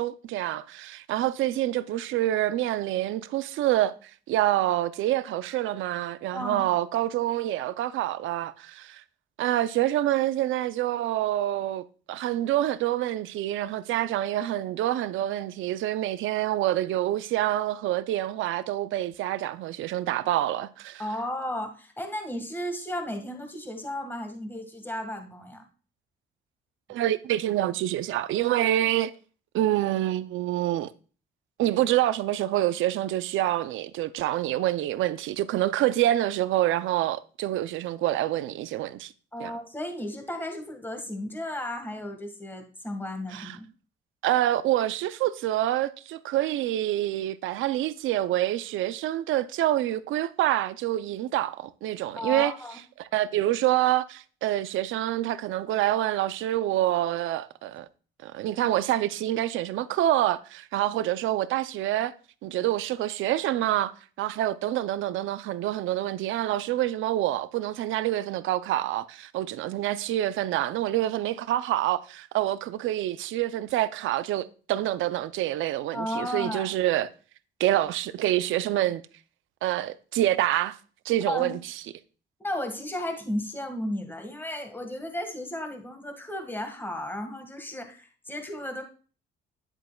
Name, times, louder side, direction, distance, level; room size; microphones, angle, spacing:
voice 1, 0.0-9.0 9.4-21.0 26.9-29.1 29.5-30.9 31.6-39.1 39.4-39.5 43.3-43.6 44.2-52.5 53.0-57.9 58.2-62.1 62.4-77.1 77.6-79.0 79.6-80.8 81.1-81.6, right 13 dB, 85° right, 0.5 m, -27 dB
voice 2, 6.3-6.6 21.0-25.7 39.3-43.7 52.2-52.8 75.9-76.7 81.3-81.6 82.4-88.8, left 1 dB, 10° left, 1.7 m, -34 dB
9.9 x 8.0 x 2.3 m
cardioid pair, 90°, 20 cm